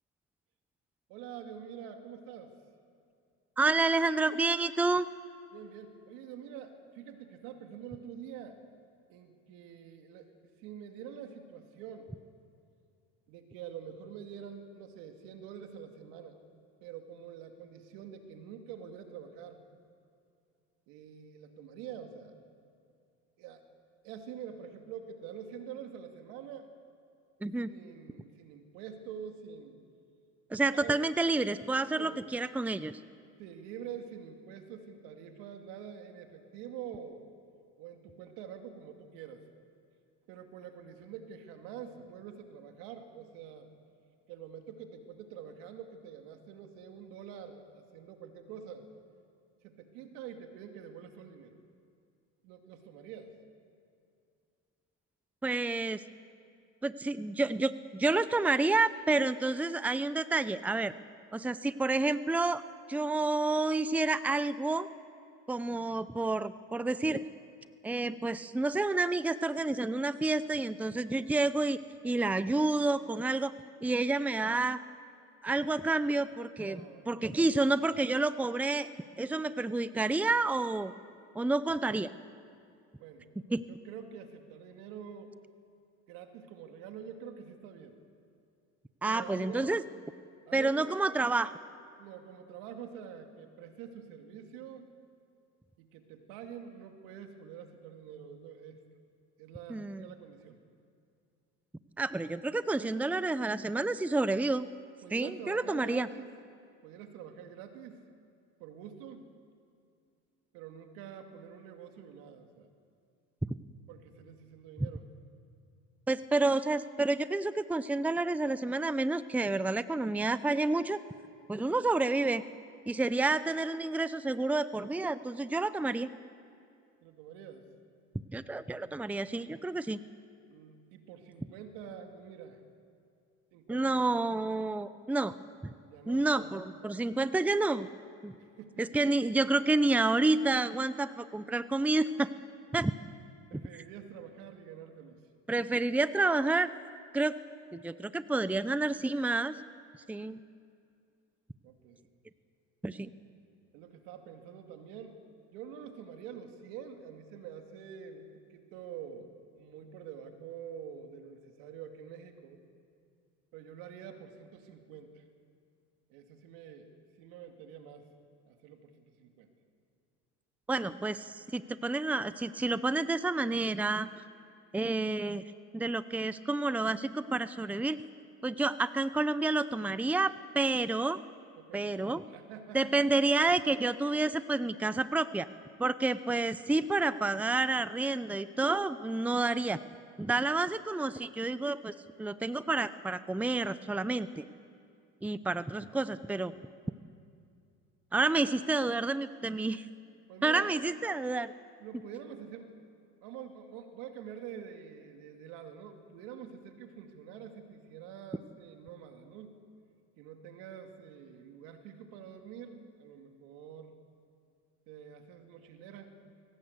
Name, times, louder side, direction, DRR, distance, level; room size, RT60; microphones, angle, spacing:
voice 1, 1.1-2.5 5.5-8.6 9.1-10.3 10.6-12.1 13.3-16.4 16.8-19.6 20.9-22.4 23.4-23.6 24.0-26.7 27.7-29.8 30.6-30.9 31.9-32.2 33.4-37.3 37.8-39.4 40.3-43.7 44.3-48.9 49.6-51.6 52.4-53.4 76.6-77.4 80.0-80.2 83.0-83.3 83.7-85.3 86.1-88.0 89.0-89.8 90.5-90.9 92.0-94.9 95.8-98.8 99.4-100.6 102.8-103.1 105.0-106.3 106.8-108.1 108.6-109.3 110.5-112.7 113.9-115.1 127.0-127.7 130.5-132.6 133.5-134.3 135.9-136.6 138.4-138.9 143.5-145.2 151.6-152.0 153.7-155.2 155.5-159.3 159.6-162.6 163.5-165.2 166.1-166.9 167.2-168.1 168.5-169.5 181.6-182.9 198.4-198.5 200.3-200.8 201.8-202.7 203.2-209.6 210.2-214.0 214.9-216.1, right 8 dB, 80° right, 5 dB, 2.4 m, -46 dB
voice 2, 3.6-5.1 27.4-27.7 30.5-33.0 55.4-56.0 56.8-60.9 61.3-62.6 62.9-64.9 65.5-67.2 67.8-71.8 72.0-73.5 73.8-74.8 75.4-76.8 77.1-78.9 79.2-80.9 81.3-82.1 83.5-83.6 89.0-89.8 90.5-91.5 99.7-100.1 102.0-104.7 105.1-106.1 113.4-113.6 116.1-121.0 121.5-122.4 122.9-126.1 128.3-130.0 133.7-135.3 136.1-137.9 138.2-138.3 138.8-142.3 142.7-142.9 143.5-143.6 145.5-146.7 147.1-147.4 147.7-149.5 150.1-150.4 152.8-153.1 170.7-174.1 174.7-175.4 175.7-178.0 178.4-181.2 181.7-182.2 182.7-185.5 185.8-189.8 190.2-191.9 192.2-194.4 195.2-196.5 198.1-199.9 200.4-201.5, right 2 dB, 5° right, 14 dB, 0.6 m, -29 dB
23.0 x 18.0 x 8.1 m, 2.4 s
supercardioid pair, 100°, 34 cm